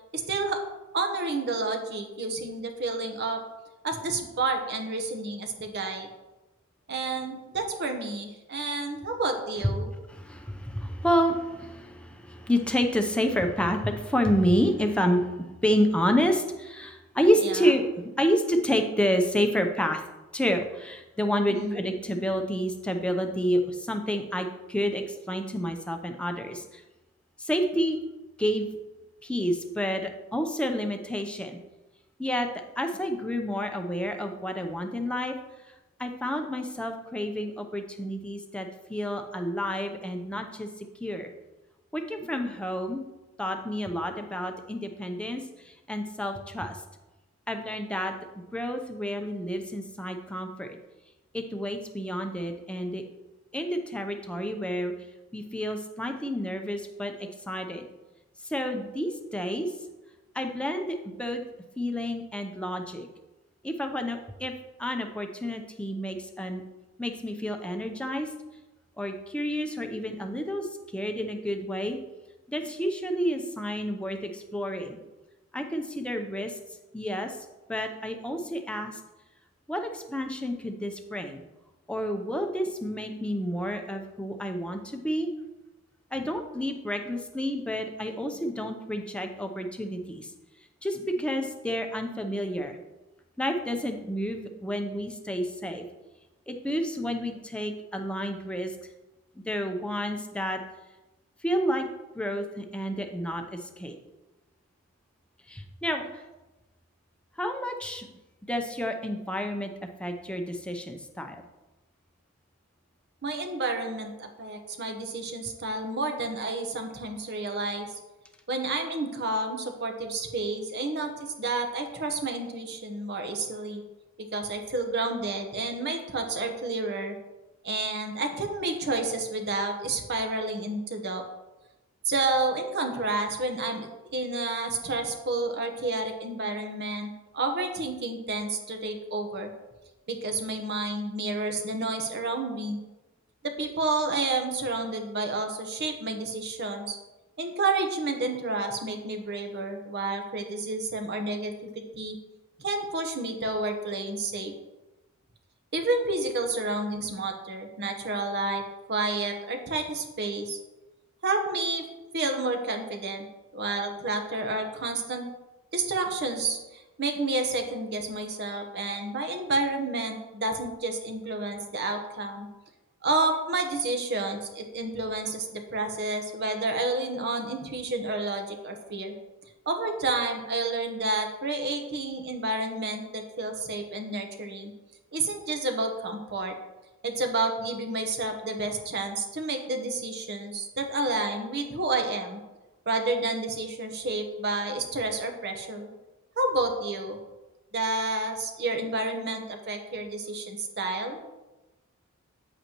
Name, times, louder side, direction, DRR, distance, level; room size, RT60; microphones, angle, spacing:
voice 1, 0.1-0.6 0.9-3.4 3.8-6.1 6.9-9.9 17.4-17.7 21.5-21.9 113.2-117.9 118.5-123.8 124.2-127.1 127.6-131.2 132.1-139.5 140.1-142.8 143.4-147.0 147.4-152.1 152.6-154.5 155.7-158.6 158.9-160.6 161.2-161.9 162.1-163.3 163.5-165.3 165.7-172.5 173.0-179.1 179.7-184.7 185.1-186.6 187.0-192.4 192.9-195.9 196.4-197.2 197.7-201.3, right 2 dB, 50° right, 5 dB, 1.0 m, -30 dB
voice 2, 10.1-20.0 20.3-26.8 27.4-28.0 28.4-28.7 29.2-31.6 32.2-32.5 32.8-35.4 35.7-35.8 36.0-41.3 41.9-43.0 43.4-46.8 47.5-48.1 48.5-50.8 51.3-53.0 53.5-54.9 55.3-57.9 58.4-59.7 60.3-61.4 61.8-63.1 63.6-64.5 64.8-66.6 67.0-68.3 69.0-72.0 72.5-75.0 75.5-76.6 76.9-77.4 77.7-79.0 79.7-81.4 81.9-85.3 86.1-90.3 90.8-92.8 93.4-95.9 96.5-98.7 99.5-100.6 101.4-101.9 102.1-104.0 105.5-106.2 107.4-108.1 108.5-109.7 110.0-111.4, equal, 5° left, 4 dB, 0.6 m, -29 dB
8.8 x 8.1 x 3.0 m, 1.1 s
head